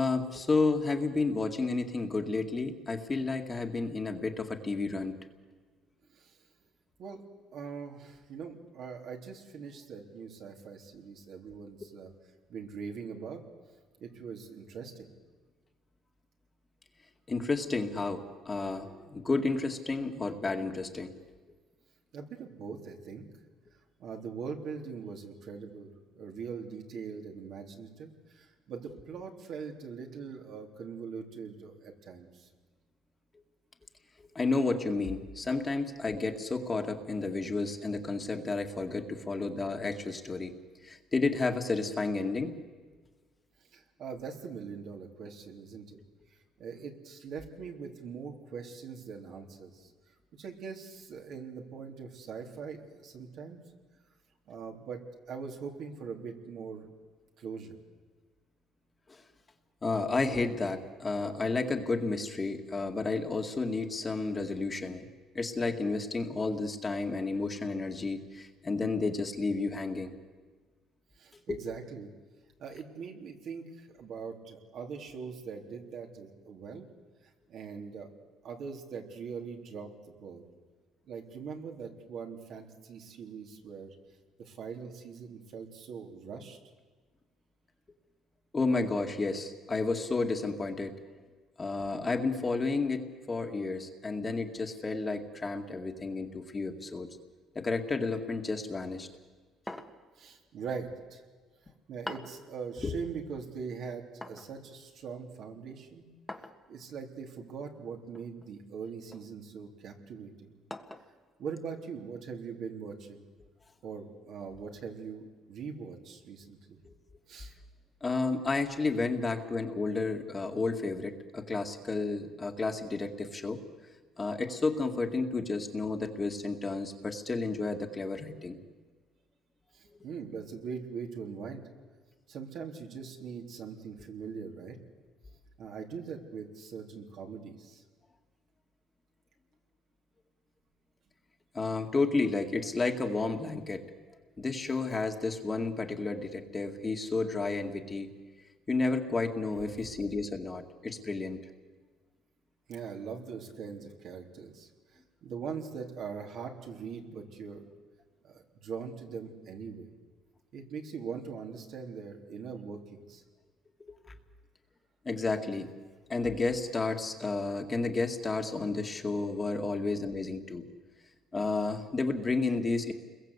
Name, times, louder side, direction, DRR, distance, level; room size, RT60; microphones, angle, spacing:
voice 1, 0.0-5.2 17.3-21.1 34.4-40.5 40.8-42.5 59.8-65.1 65.3-70.1 71.5-71.6 88.5-91.0 91.6-97.1 97.6-99.1 102.8-103.0 118.0-123.6 124.2-128.6 141.5-143.8 144.4-148.1 148.7-151.4 165.1-165.7 166.1-170.6 171.3-172.9, left 3 dB, 25° left, 4 dB, 2.2 m, -31 dB
voice 2, 7.5-12.1 12.5-13.4 14.0-15.1 22.1-23.2 24.0-32.5 43.7-46.0 46.6-49.9 50.4-53.6 54.5-55.0 55.3-56.9 57.4-57.8 71.2-72.1 72.6-76.9 77.5-78.1 78.4-79.9 80.2-80.5 81.1-83.9 84.4-86.6 100.2-101.2 101.9-106.1 106.7-110.6 111.4-113.3 113.8-116.8 117.3-117.5 129.7-131.6 132.3-134.8 135.6-137.8 149.8-149.9 152.7-157.7 158.2-159.9 160.5-163.2, right 6 dB, 65° right, 2 dB, 3.6 m, -42 dB
sound 1, 99.7-100.2 102.1-102.5 104.2-104.6 106.3-106.7 108.2-108.5 109.1-109.3 110.7-111.2, left 1 dB, 5° left, 1.6 m, -43 dB
29.0 x 22.0 x 8.3 m, 1.4 s
cardioid pair, 110°, 0 cm